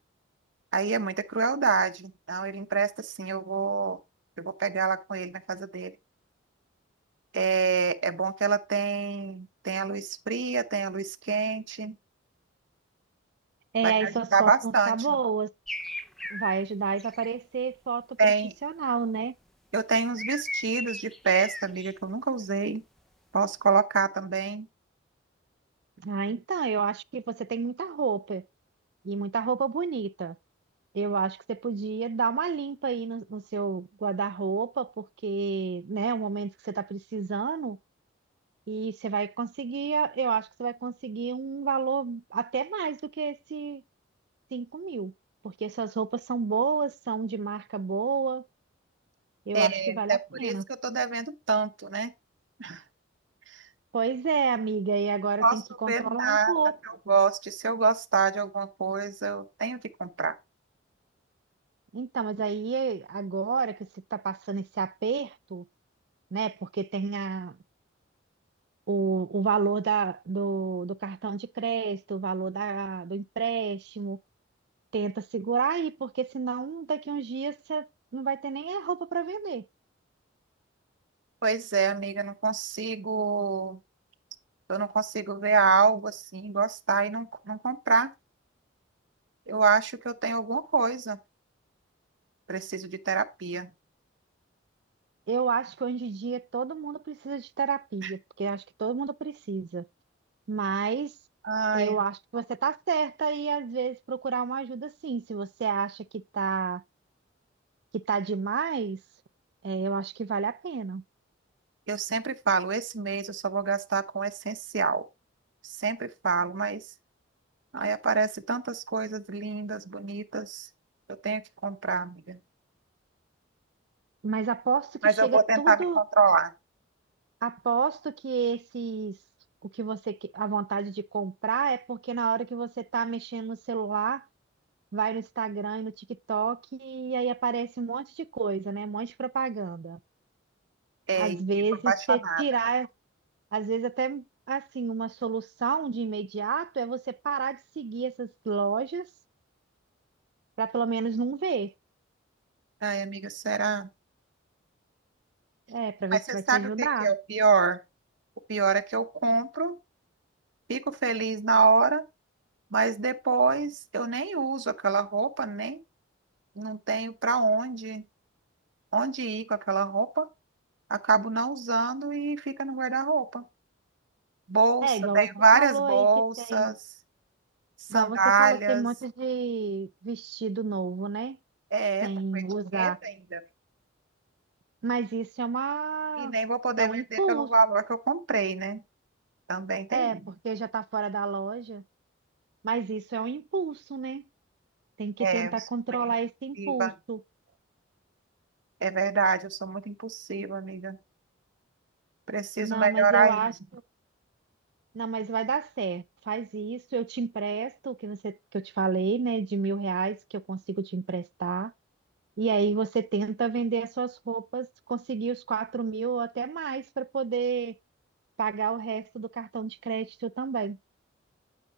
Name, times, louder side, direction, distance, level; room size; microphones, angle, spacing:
voice 1, 0.7-4.0 4.4-5.9 7.3-12.0 13.8-14.9 18.2-18.5 19.7-22.8 23.3-24.7 49.5-50.6 50.8-52.1 52.6-52.8 53.5-53.6 55.4-55.6 55.9-56.5 56.8-60.4 81.4-83.8 84.7-88.1 89.5-91.2 92.5-93.7 98.0-98.1 101.4-101.9 111.9-115.1 115.6-116.8 117.7-120.7 121.2-122.4 125.0-126.5 141.1-141.4 141.9-142.4 152.8-153.9 156.1-157.8 158.5-159.7 160.7-162.0 162.7-165.8 166.6-168.0 168.9-170.3 170.9-173.4 174.5-176.8 177.9-178.9 181.7-182.4 182.7-183.4 186.2-188.8 189.5-190.2 195.2-195.7 196.6-196.9 198.8-201.0 202.3-203.4, right 5 dB, 75° right, 0.8 m, -26 dB
voice 2, 13.7-15.5 16.3-18.3 18.6-19.3 26.0-28.4 29.0-30.4 30.9-37.8 38.7-43.8 44.5-45.1 45.4-48.4 49.5-50.6 53.9-56.8 61.9-65.6 66.3-67.6 68.9-74.2 74.9-77.9 78.1-79.6 95.3-99.9 100.5-101.1 101.7-106.8 107.9-109.0 109.6-111.0 124.2-126.0 127.4-129.2 129.7-134.2 134.9-140.0 141.1-142.9 143.5-149.1 150.6-151.7 155.7-157.1 174.8-175.3 175.5-176.1 176.4-176.8 177.9-181.4 182.0-183.0 184.8-186.3 186.8-187.5 189.9-191.8 192.6-194.2 195.0-197.2 202.6-203.5 204.9-211.7 212.4-217.8 218.4-220.8, right 6 dB, 55° right, 0.4 m, -29 dB
sound 1, 15.7-16.5 17.0-17.3 20.2-21.9, left 1 dB, ahead, 0.4 m, -35 dB
9.0 x 8.4 x 2.9 m
head